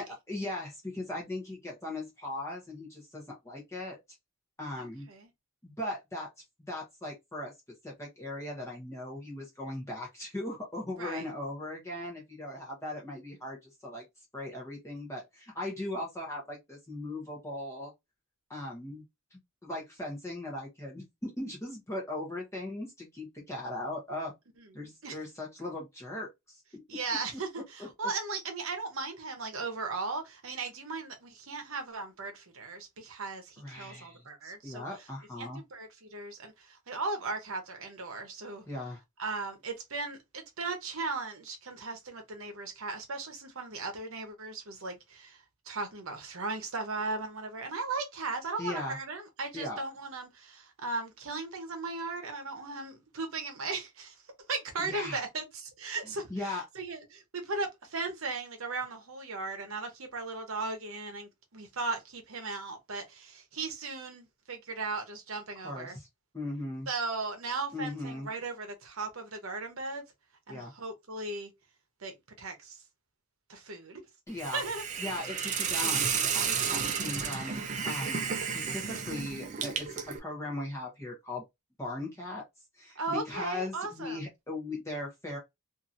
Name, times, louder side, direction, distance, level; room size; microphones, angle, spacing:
voice 1, 0.0-4.0 4.6-5.1 5.6-7.5 7.8-14.1 14.3-17.9 18.5-19.0 19.3-24.3 24.7-26.8 27.3-27.9 33.6-35.6 38.7-39.0 48.6-49.0 49.5-49.8 54.8-55.2 56.3-56.6 65.6-66.1 66.3-66.9 67.7-68.3 70.5-70.7 74.3-74.6 75.0-81.4 81.8-82.4 82.7-85.4, left 1 dB, 15° left, 0.8 m, -39 dB
voice 2, 4.8-5.3 11.0-11.2 24.6-25.2 26.9-34.8 35.4-38.6 39.2-45.4 45.7-54.1 54.5-66.0 66.9-70.0 70.5-71.5 72.0-72.8 73.5-74.0 74.5-74.8 83.0-84.2, right 3 dB, 70° right, 0.8 m, -37 dB
Hiss, 74.4-80.2, right 6 dB, 35° right, 0.4 m, -32 dB
2.8 x 2.6 x 2.5 m
head